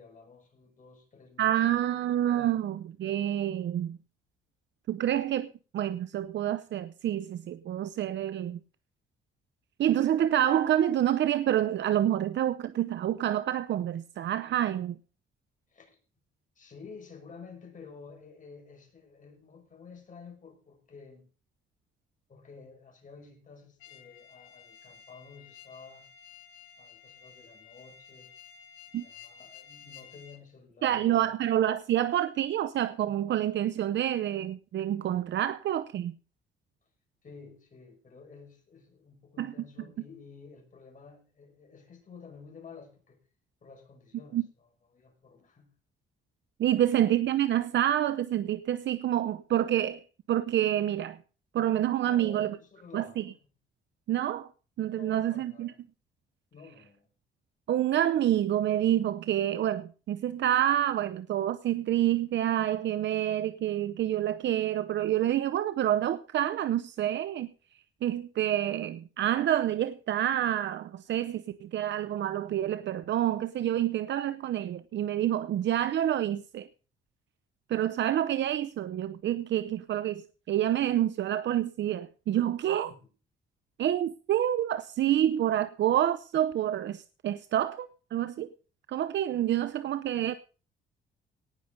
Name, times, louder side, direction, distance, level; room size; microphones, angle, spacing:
voice 1, 0.0-1.8 2.2-2.7 15.7-16.0 16.6-21.3 22.3-26.1 26.8-28.3 29.0-31.3 37.2-43.2 43.6-45.7 46.8-46.9 52.0-53.5 54.9-55.8 56.5-57.1 82.9-83.1, left 5 dB, 40° left, 5.6 m, -51 dB
voice 2, 1.4-4.0 4.9-5.5 5.7-8.6 9.8-15.0 28.9-29.0 30.8-36.1 39.4-39.5 44.3-44.4 46.6-50.0 50.3-51.2 51.5-52.6 52.9-53.2 54.1-54.5 54.8-55.7 57.7-67.5 68.0-76.7 77.7-80.2 80.5-82.9 83.8-88.5 88.9-90.3, right 11 dB, 65° right, 0.7 m, -28 dB
sound 1, 23.8-30.4, left 8 dB, 90° left, 3.0 m, -53 dB
18.5 x 6.7 x 5.3 m
cardioid pair, 90°, 20 cm